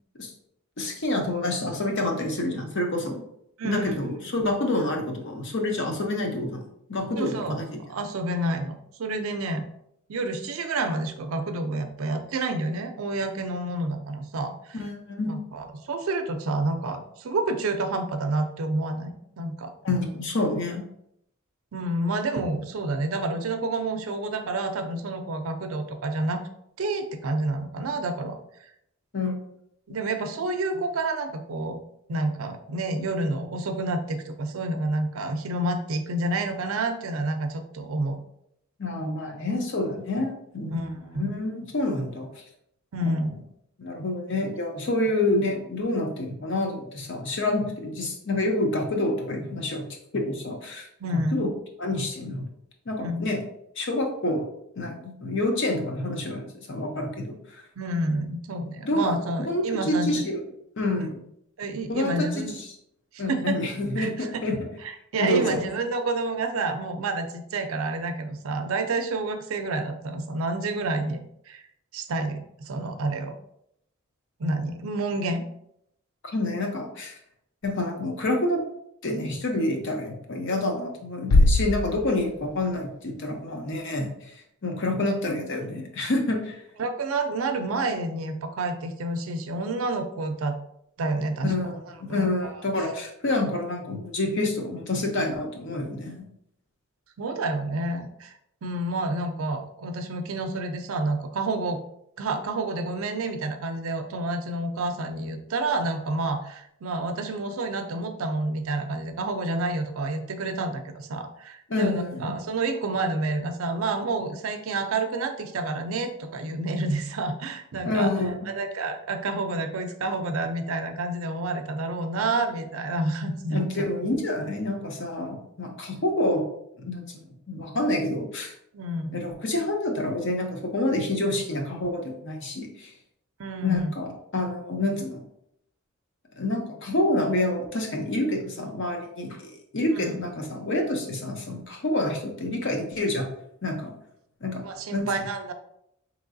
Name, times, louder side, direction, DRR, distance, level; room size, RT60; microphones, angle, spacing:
voice 1, 0.8-3.1 3.6-6.6 6.9-7.8 14.7-15.4 19.8-20.8 29.1-29.4 38.8-42.3 43.0-43.2 43.8-49.8 50.1-51.5 51.8-52.4 52.9-53.4 53.8-54.5 54.8-57.4 58.8-60.4 60.8-61.2 61.9-62.7 63.2-64.7 65.2-65.6 76.3-77.1 77.6-78.6 79.0-84.3 84.6-86.6 91.4-96.3 111.7-112.3 117.8-118.5 123.5-126.4 126.8-128.5 129.1-132.9 133.6-135.2 136.4-143.3 143.6-143.9 144.4-144.6 144.9-145.1, left 2 dB, 60° left, 2 dB, 0.7 m, -28 dB
voice 2, 3.6-3.9 7.2-9.7 10.1-14.8 15.3-19.7 21.7-26.4 26.8-28.4 29.9-31.8 32.1-38.2 40.7-40.9 41.1-41.3 42.9-43.3 44.9-45.0 51.0-51.4 53.0-53.3 57.8-60.2 61.6-62.5 63.1-63.5 64.0-64.4 64.8-71.2 71.5-71.6 71.9-73.3 74.4-75.4 86.8-90.6 91.0-91.5 92.1-92.6 97.2-98.3 98.6-101.8 102.2-118.1 118.5-123.6 128.7-129.2 133.4-133.9 139.9-140.2 144.6-145.5, right 2 dB, 85° right, 7 dB, 0.5 m, -29 dB
Bass drum, 81.3-83.0, left 2 dB, 85° left, 0.4 m, -22 dB
4.6 x 3.0 x 2.6 m, 0.75 s
head